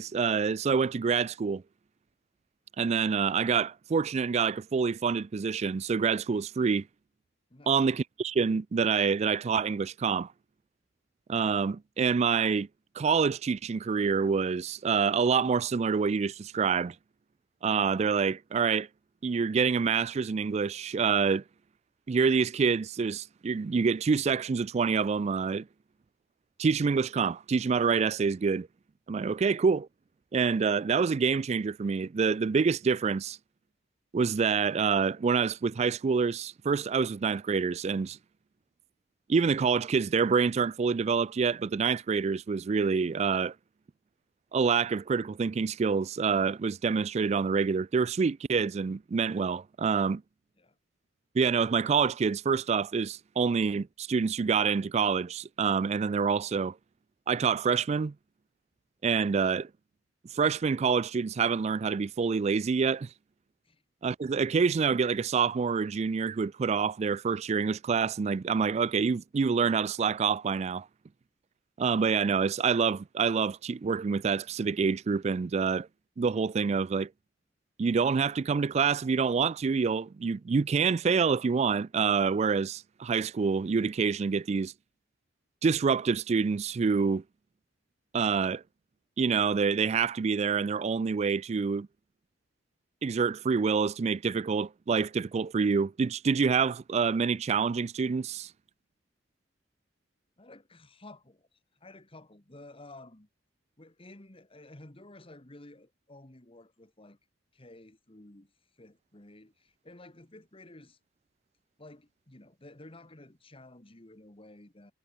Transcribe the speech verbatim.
Uh, so I went to grad school, and then uh, I got fortunate and got like a fully funded position. So grad school is free, on the condition that I that I taught English comp. Um, and my college teaching career was uh, a lot more similar to what you just described. Uh, they're like, all right, you're getting a master's in English. Uh, here are these kids. There's you, you get two sections of twenty of them. Uh, teach them English comp. Teach them how to write essays good. I'm like, okay, cool. And uh, that was a game changer for me. The the biggest difference was that uh, when I was with high schoolers, first I was with ninth graders, and even the college kids, their brains aren't fully developed yet, but the ninth graders was really uh, a lack of critical thinking skills uh, was demonstrated on the regular. They were sweet kids and meant well. Um, yeah, no, with my college kids, first off, is only students who got into college. Um, and then there were also, I taught freshmen, and uh, freshman college students haven't learned how to be fully lazy yet. Uh, occasionally I would get like a sophomore or a junior who would put off their first year English class, and like I'm like, okay, you've you've learned how to slack off by now. Uh, but yeah, no, it's I love I loved t- working with that specific age group, and uh, the whole thing of like, you don't have to come to class if you don't want to. You'll you you can fail if you want. Uh, whereas high school, you would occasionally get these disruptive students who, uh, you know, they they have to be there, and their only way to exert free will is to make difficult life difficult for you. Did did you have uh, many challenging students? I had a couple. I had a couple. The um, in, in Honduras, I really only worked with like K through fifth grade, and like the fifth graders, like you know, they, they're not going to challenge you in a way that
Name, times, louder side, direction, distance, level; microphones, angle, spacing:
voice 1, 0.0-1.6 2.8-6.9 7.7-10.3 11.3-12.7 12.9-17.0 17.6-18.9 19.2-21.4 22.1-25.7 26.6-28.7 29.1-29.9 30.3-33.4 34.1-38.2 39.3-43.5 44.5-50.2 51.3-56.8 57.3-58.2 59.0-59.7 60.3-63.1 64.0-70.9 71.8-75.9 76.2-77.1 77.8-84.7 85.6-87.2 88.1-88.6 89.2-91.9 93.0-98.5, right 5 dB, 35° right, 0.3 m, -27 dB
voice 2, 100.4-103.3 103.8-107.2 107.5-111.0 111.8-114.9, left 2 dB, 30° left, 1.8 m, -52 dB
head